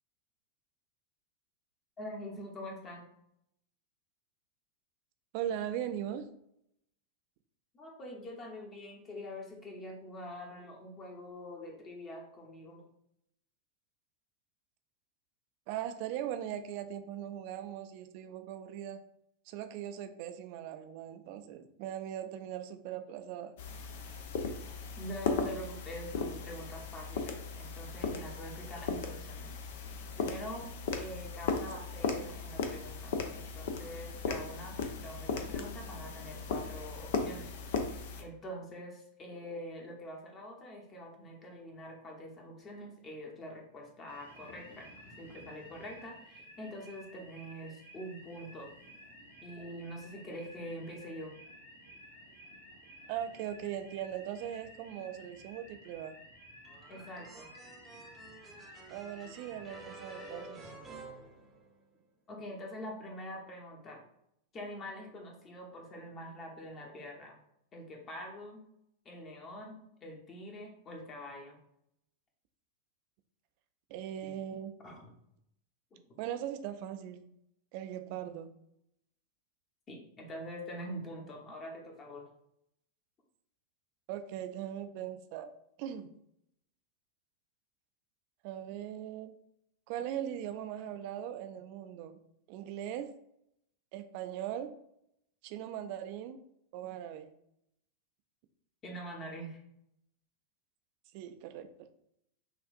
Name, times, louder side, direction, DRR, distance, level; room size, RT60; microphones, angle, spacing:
voice 1, 2.0-3.1 7.7-12.8 25.0-30.7 31.0-44.9 45.2-48.7 49.4-51.3 56.9-57.5 62.3-64.0 64.5-67.4 67.7-68.6 69.0-71.6 74.2-74.3 74.8-75.1 75.9-76.0 79.9-82.3 98.8-99.6, equal, 25° left, 0 dB, 1.1 m, -45 dB
voice 2, 5.3-6.3 15.7-19.0 19.5-23.5 53.1-56.2 58.9-60.7 73.9-74.7 76.2-77.3 77.7-78.5 84.1-85.5 85.8-86.1 88.4-89.3 89.9-92.2 92.5-93.1 93.9-94.7 95.4-96.4 96.7-97.3 101.1-101.7, right 10 dB, 45° right, 8 dB, 0.4 m, -39 dB
sound 1, 23.6-38.2, left 4 dB, 55° left, 0.5 m, -37 dB
sound 2, 44.1-60.5, equal, 80° left, 1.5 m, -54 dB
sound 3, 56.6-62.0, right 2 dB, 15° right, 0.8 m, -51 dB
5.9 x 2.5 x 2.5 m, 0.75 s
figure-of-eight pair, 90°, 0 cm